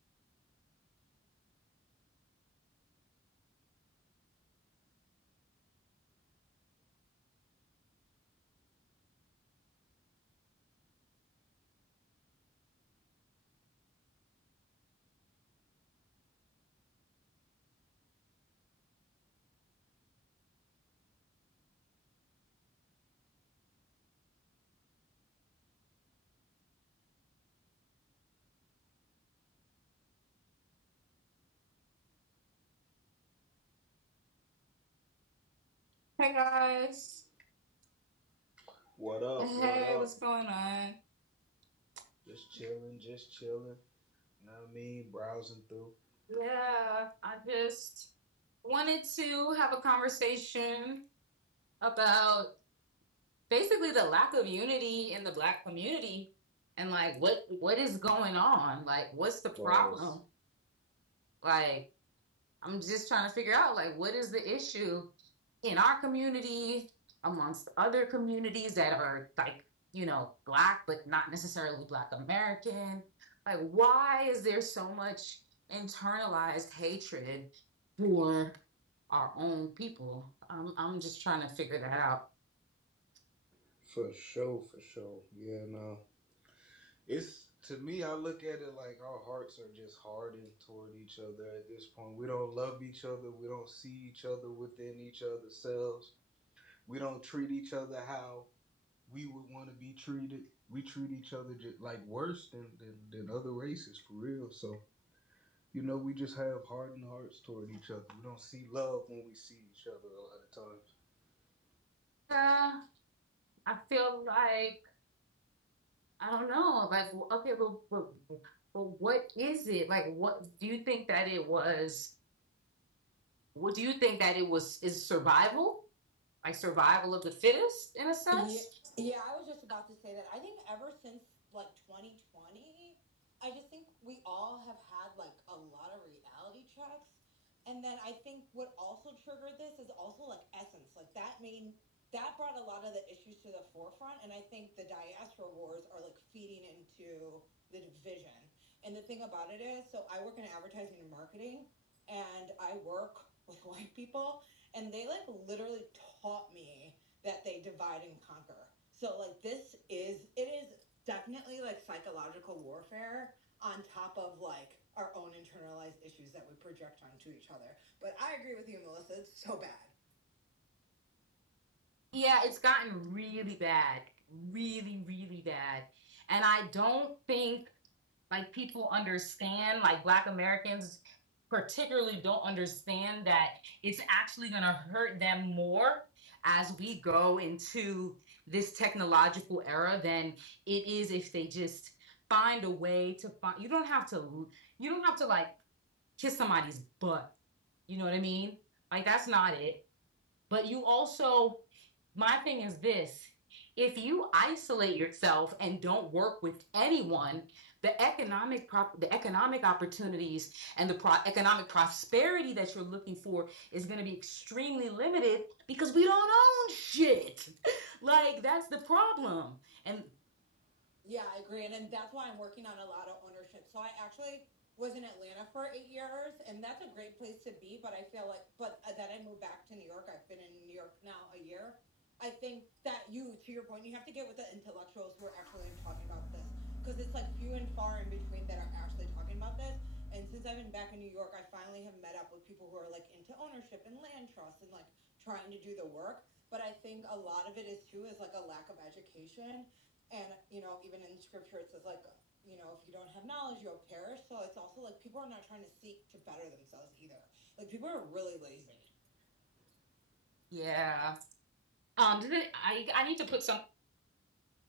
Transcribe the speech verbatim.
Hi guys. What up? Hey, what up? What's going on? Just chilling, just chilling. You know what I mean? Browsing through. Yeah, I just wanted to have a conversation about basically the lack of unity in the Black community and like what what is going on? Like what's the problem? Like I'm just trying to figure out like what is the issue in our community amongst other communities that are like, you know, Black but not necessarily Black American. Like why is there so much internalized hatred for our own people? I'm I'm just trying to figure that out. For sure, for sure. Yeah, no. It's to me, I look at it like our hearts are just hardened toward each other at this point. We don't love each other. We don't see each other within each other's selves. We don't treat each other how we would want to be treated. We treat each other just like worse than, than, than other races, for real. So, you know, we just have hardened hearts toward each other. We don't see love when we see each other a lot of times. Yeah, I feel like, I don't know, like, okay, but, but, but what is it? Like, what do you think that it was? What do you think that it was? Is survival? Like survival of the fittest in a sense? Yeah, yeah, I was just about to say that. I think ever since like twenty twenty, I just think we all have had like a lot of reality checks. And then I think what also triggered this is also like Essence. Like that made, that brought a lot of the issues to the forefront. And I think the diaspora wars are like feeding into the division. And the thing about it is, so I work in advertising and marketing and I work with white people and they like literally taught me that they divide and conquer. So like this is, it is definitely like psychological warfare on top of like our own internalized issues that we project onto each other. But I agree with you, Melissa, it's so bad. Yeah, it's gotten really bad, really, really bad. And I don't think like people understand, like Black Americans particularly don't understand that it's actually going to hurt them more as we go into this technological era than it is if they just find a way to find, you don't have to, you don't have to like kiss somebody's butt. You know what I mean? Like that's not it. But you also, my thing is this, if you isolate yourself and don't work with anyone, the economic prop, the economic opportunities and the pro economic prosperity that you're looking for is going to be extremely limited because we don't own shit. Like that's the problem. And yeah, I agree. And, and that's why I'm working on a lot of ownership. So I actually was in Atlanta for eight years and that's a great place to be. But I feel like, but then I moved back to New York. I've been in New York now a year. I think that you, to your point, you have to get with the intellectuals who are actually talking about this. Because it's like few and far in between that are actually talking about this. And since I've been back in New York, I finally have met up with people who are like into ownership and land trust and like trying to do the work. But I think a lot of it is too is like a lack of education. And, you know, even in scripture, it says like, you know, if you don't have knowledge, you'll perish. So it's also like people are not trying to seek to better themselves either. Like people are really lazy. Yeah. Um, I, I need to put some...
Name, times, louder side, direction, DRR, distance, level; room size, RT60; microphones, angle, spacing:
voice 1, 36.2-37.2 39.4-40.9 46.3-48.0 48.6-51.0 51.8-52.5 53.5-56.2 56.8-59.4 59.6-60.2 61.4-61.8 62.6-65.1 65.6-66.8 67.2-69.5 69.9-73.0 73.5-75.4 75.7-77.5 78.0-78.5 79.1-82.2 112.3-112.8 113.7-114.7 116.2-118.4 118.7-122.1 123.5-125.7 126.4-128.5 172.1-174.0 174.3-175.8 176.1-177.6 178.3-181.1 181.5-194.5 194.8-195.5 196.2-197.2 197.9-198.6 198.9-199.7 200.5-201.8 202.1-215.4 215.7-220.1 260.5-261.2 262.0-263.6, right 3 dB, 85° right, 6 dB, 1.6 m, -32 dB
voice 2, 38.6-40.1 42.2-43.8 44.4-45.9 59.6-60.1 83.8-86.0 86.5-96.1 96.6-98.4 99.1-100.4 100.7-104.8 105.7-110.8, right 1 dB, 5° right, 1 dB, 1.5 m, -43 dB
voice 3, 128.3-131.2 131.5-132.9 133.4-137.0 137.6-141.7 142.1-147.4 147.7-151.6 152.1-156.9 157.2-158.7 158.9-160.8 161.1-163.3 163.6-164.7 164.9-169.9 221.0-224.4 224.8-231.7 232.2-236.5 236.8-239.7 240.1-244.8 245.2-246.1 246.5-252.1 252.4-258.9, right 1 dB, 35° right, 1 dB, 3.2 m, -46 dB
sound 1, 235.2-241.1, left 1 dB, 15° left, 1.2 m, -43 dB
17.0 x 6.7 x 2.5 m, 0.27 s
head